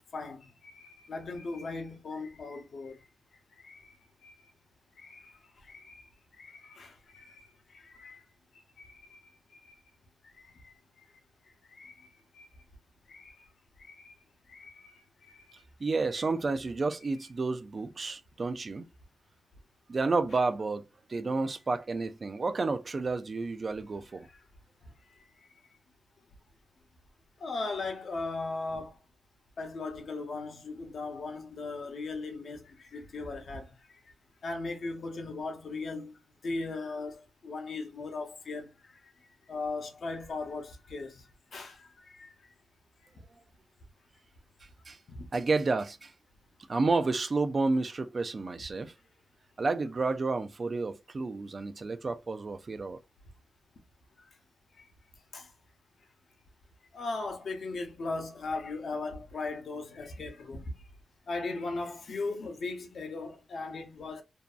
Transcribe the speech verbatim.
Fine. Nothing to write home outboard. Yeah, sometimes you just eat those books, don't you? They are not bad, but they don't spark anything. What kind of thrillers do you usually go for? Uh, like uh, pathological ones, the ones that really mess with your head and make you question what's real. The uh, one is more of a uh, straightforward case. I get that. I'm more of a slow burn mystery person myself. I like the gradual unfolding of clues and intellectual puzzle of it all. Uh, speaking it plus, have you ever tried those escape room? I did one a few weeks ago, and it was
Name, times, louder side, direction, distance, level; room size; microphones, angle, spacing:
voice 1, 0.1-3.1 3.6-4.0 4.2-4.5 5.0-8.2 8.5-9.8 10.2-11.1 11.7-12.5 13.1-13.5 13.8-14.1 14.5-15.6 16.1-16.3 25.0-25.3 27.4-29.0 29.6-34.1 34.4-39.1 39.5-42.3 45.1-45.2 54.7-54.9 55.3-55.5 56.9-60.7 61.3-64.2, left 3 dB, 60° left, 0.7 m, -39 dB
voice 2, 15.8-18.9 19.9-20.8 21.1-24.3 44.9-45.0 45.3-46.1 46.7-48.9 49.6-53.0, right 3 dB, 40° right, 0.3 m, -30 dB
2.6 x 2.2 x 2.3 m
wide cardioid pair, 105°, 0 cm